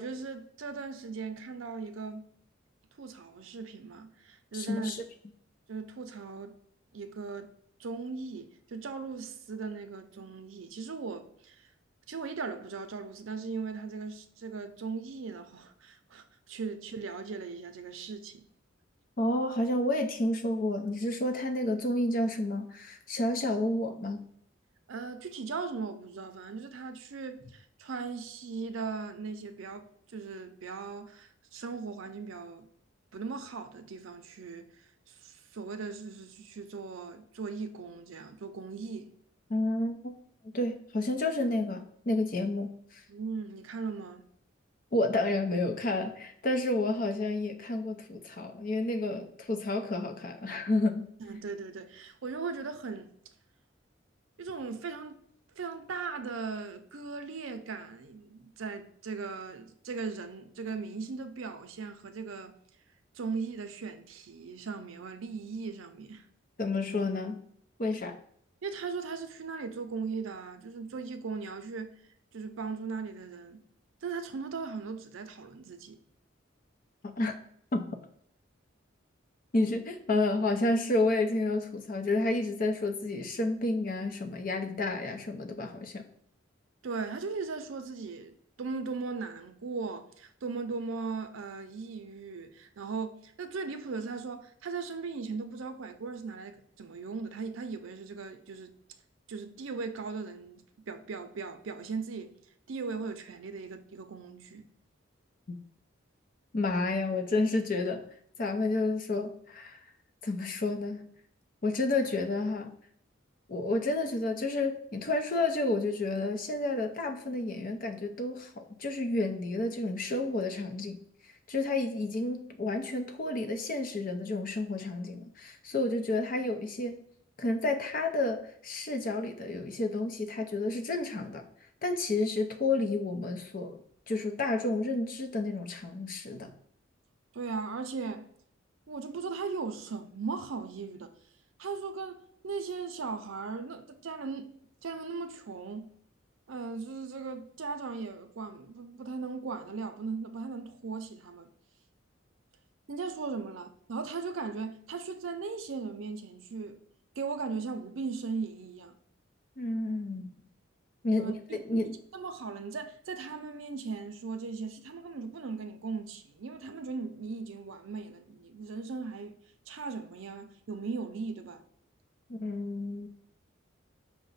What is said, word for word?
就是这段时间看到一个吐槽视频嘛，就是什么在视频？就是吐槽一个综艺，就赵露思的那个综艺。其实我其实我一点儿都不知道赵露思，但是因为她这个这个综艺的话，去去了解了一下这个事情。哦，好像我也听说过。你是说他那个综艺叫什么《小小的我》吗？呃，具体叫什么我不知道，反正就是他去川西的那些比较，就是比较生活环境比较不那么好的地方去，所谓的是是去去做做义工，这样做公益。嗯，对，好像就是那个那个节目。嗯，你看了吗？我当然没有看，但是我好像也看过吐槽，因为那个吐槽可好看了。嗯，对对对，我就会觉得很一种非常非常大的割裂感，在这个这个人这个明星的表现和这个综艺的选题上面或者利益上面。怎么说呢？为啥？因为他说他是去那里做公益的啊，就是做义工，你要去就是帮助那里的人，但是他从头到尾好像都只在讨论自己。你是，嗯，好像是，我也听到吐槽，觉得他一直在说自己生病呀，什么压力大呀，什么的吧，好像。对，他就一直在说自己多么多么难过，多么多么呃抑郁，然后那最离谱的是，他说他在生病以前都不知道拐棍儿是拿来怎么用的，他他以为是这个就是就是地位高的人表表表表现自己地位或者权力的一个一个工具。妈呀，我真是觉得咱们就是说，怎么说呢？我真的觉得哈，我我真的觉得，就是你突然说到这个，我就觉得现在的大部分的演员感觉都好，就是远离了这种生活的场景，就是他已已经完全脱离了现实人的这种生活场景了，所以我就觉得他有一些可能在他的视角里的有一些东西，他觉得是正常的，但其实是脱离我们所就是大众认知的那种常识的。对呀，而且我就不知道他有什么好抑郁的。他说跟那些小孩儿，那家人家人那么穷，嗯、就是这个家长也管不不太能管得了，不能不太能托起他们。人家说什么了，然后他就感觉他去在那些人面前去，给我感觉像无病呻吟一样。嗯，你对吧？你你已经那么好了，你在在他们面前说这些，他们根本就不能跟你共情，因为他们觉得你你已经完美了，你人生还差什么呀？有名有利，对吧？嗯，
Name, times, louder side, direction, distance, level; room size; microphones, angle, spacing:
voice 1, 0.0-2.3 3.0-4.9 5.7-6.6 6.9-7.5 7.8-11.7 12.1-18.5 24.9-32.7 33.1-39.1 43.1-44.2 51.2-53.1 54.4-55.2 55.6-62.6 63.1-66.2 68.6-71.9 72.3-73.6 74.0-76.0 86.8-88.3 88.6-98.7 99.3-102.3 102.7-104.7 137.3-138.3 138.9-141.1 141.6-144.6 144.8-145.9 146.5-151.5 152.9-156.8 157.2-158.9 161.2-169.4 169.7-171.6, right 4 dB, 80° right, 0.5 m, -38 dB
voice 2, 4.5-5.0 19.2-24.3 39.5-40.1 40.4-43.0 44.9-51.1 66.6-67.4 67.8-68.2 77.0-77.3 77.7-78.0 79.5-86.1 105.5-105.6 106.5-108.1 108.4-109.8 110.2-111.1 111.6-112.8 113.5-121.0 121.5-127.0 127.4-131.5 131.8-136.5 159.6-160.4 161.0-162.0 172.3-173.1, left 2 dB, 45° left, 0.6 m, -30 dB
5.8 x 2.1 x 3.9 m
head